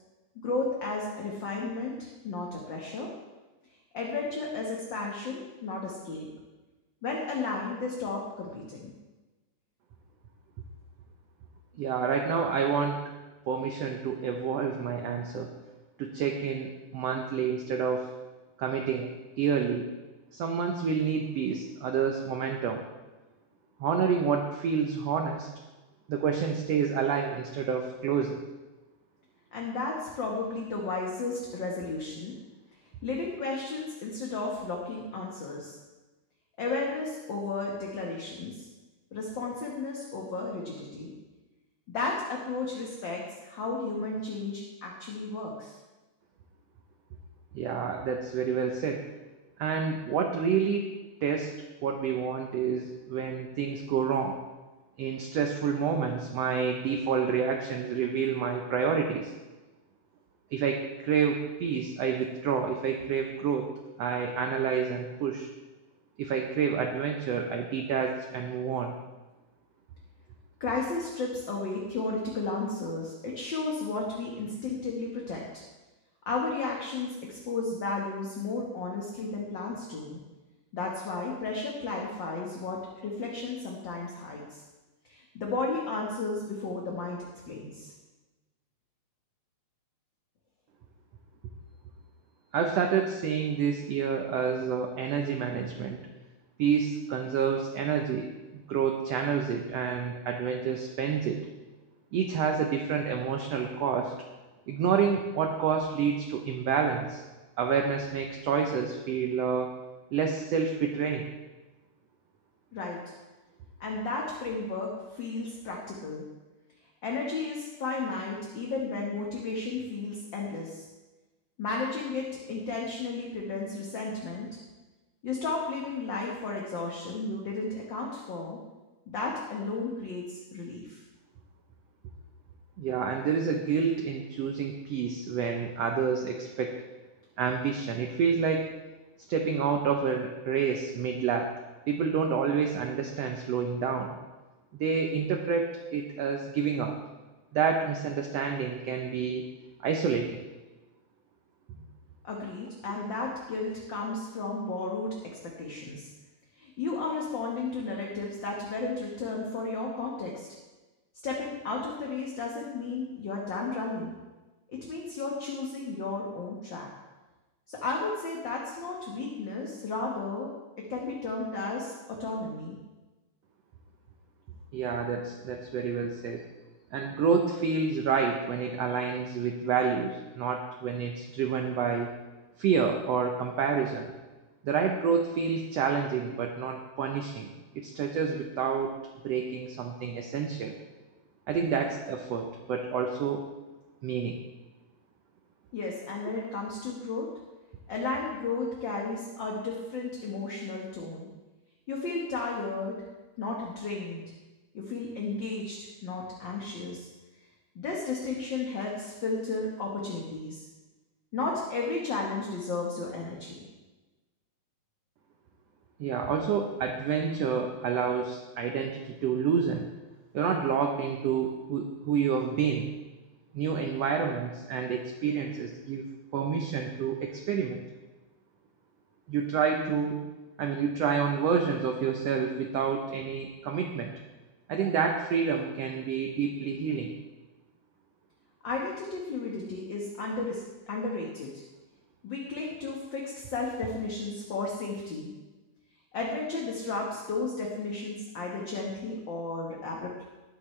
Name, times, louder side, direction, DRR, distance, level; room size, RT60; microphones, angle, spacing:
voice 1, 0.4-3.1 3.9-6.3 7.0-8.9 29.5-32.4 33.0-35.8 36.6-38.7 39.1-41.1 41.9-45.8 70.6-75.6 76.3-80.2 80.7-84.6 85.0-87.9 112.7-113.0 113.8-116.2 117.0-120.9 121.6-124.6 125.2-128.6 129.1-131.0 152.2-155.1 155.4-156.1 156.6-160.5 161.2-164.1 164.7-166.9 167.7-170.5 170.9-172.8 195.7-197.3 197.9-201.3 201.9-203.0 203.4-204.2 204.7-207.1 207.7-210.7 211.3-213.6 238.6-241.6 242.2-245.3 246.1-250.2, left 3 dB, 45° left, -1 dB, 1.6 m, -33 dB
voice 2, 11.8-13.0 13.5-15.5 16.0-18.1 18.6-19.1 19.4-19.9 20.3-22.8 23.8-25.5 26.1-28.4 47.5-49.0 49.6-50.9 51.2-51.5 51.8-54.4 55.0-59.3 60.5-63.7 64.0-65.5 66.2-68.9 92.5-96.0 96.6-101.4 102.1-104.1 104.7-107.2 107.6-109.7 110.1-111.3 132.8-136.8 137.4-138.7 139.3-141.5 141.9-144.2 144.7-146.9 147.5-149.5 149.8-150.4 174.7-176.4 176.9-182.1 182.6-184.1 184.6-187.5 187.7-189.0 189.2-190.7 191.5-193.5 194.0-194.4 216.0-219.8 220.3-222.9 223.5-226.0 226.3-227.8 229.3-230.2 230.6-234.1 234.7-237.1, right 6 dB, 70° right, 4 dB, 1.6 m, -28 dB
19.5 x 9.8 x 3.3 m, 1.2 s
omnidirectional pair, 3.7 m